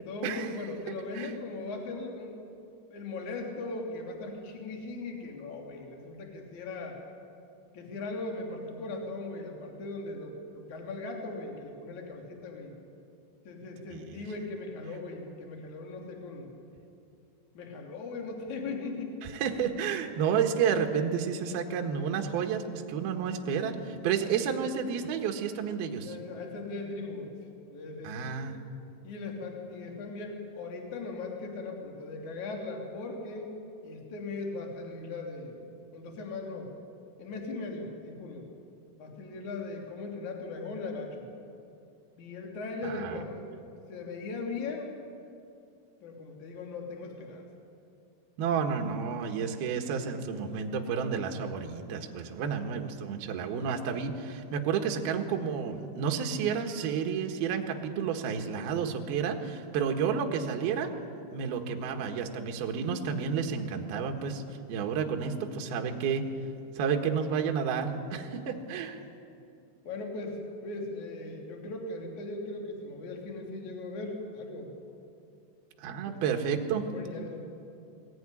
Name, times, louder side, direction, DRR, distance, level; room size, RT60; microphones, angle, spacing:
voice 1, 0.0-2.4 2.9-7.0 7.7-12.7 13.5-16.5 17.5-19.2 24.4-24.6 26.0-27.3 27.7-28.5 29.0-33.6 33.8-35.6 35.9-36.7 37.2-38.5 39.0-41.3 42.2-43.5 43.9-44.9 46.0-47.4 69.9-74.7 76.1-76.4 76.8-77.4, left 3 dB, 40° left, 1 dB, 3.7 m, -39 dB
voice 2, 13.9-14.2 19.2-26.1 28.0-28.6 42.8-43.2 48.4-60.9 61.3-64.4 64.7-66.3 66.8-69.0 75.8-76.9, right 6 dB, 65° right, 4 dB, 2.8 m, -31 dB
21.0 x 20.5 x 9.9 m, 2.6 s
omnidirectional pair, 6.0 m